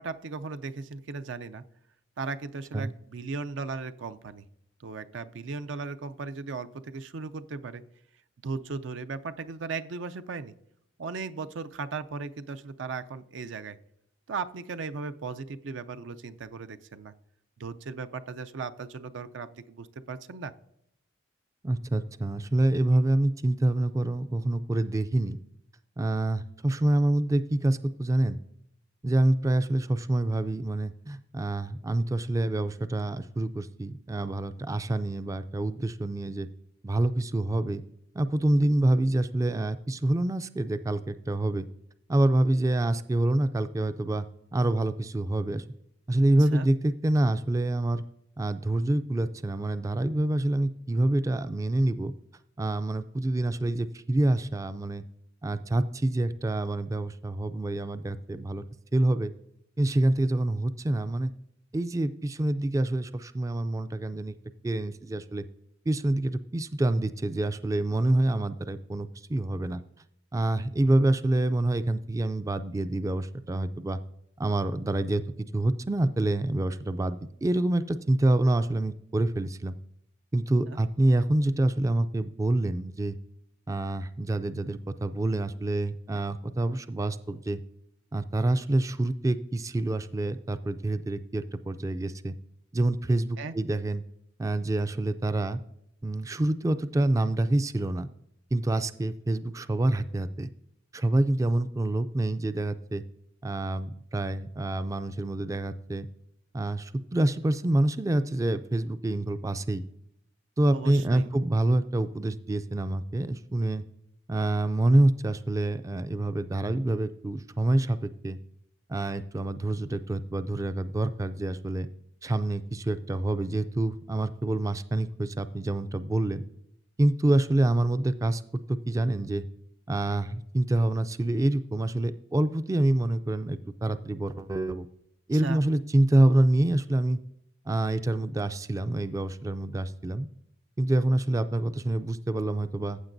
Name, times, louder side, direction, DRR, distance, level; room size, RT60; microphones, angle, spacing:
voice 1, 0.0-1.6 2.2-4.4 4.8-7.8 8.4-10.5 11.0-13.8 14.3-17.1 17.6-20.5 46.5-46.7 80.7-80.8 93.4-93.5 110.7-111.3 135.4-135.6, right 4 dB, 80° right, 11 dB, 0.5 m, -36 dB
voice 2, 21.6-25.4 26.0-28.4 29.0-36.5 36.8-37.8 38.1-41.7 42.1-44.3 44.5-45.6 46.1-48.0 48.4-52.1 52.6-55.0 55.4-58.6 58.9-59.3 59.8-61.3 61.7-64.3 64.6-65.4 65.9-69.8 70.3-74.0 74.4-75.2 75.5-79.7 80.3-83.2 83.7-87.6 88.1-92.4 92.7-94.0 94.4-95.6 96.0-98.1 98.5-100.5 100.9-103.0 103.4-106.1 106.5-109.8 110.6-113.8 114.3-118.4 118.9-121.9 122.2-126.4 127.0-129.4 129.9-134.9 135.3-137.2 137.7-140.3 140.8-143.0, right 1 dB, 15° right, 12 dB, 0.3 m, -26 dB
15.0 x 7.4 x 2.6 m, 0.76 s
head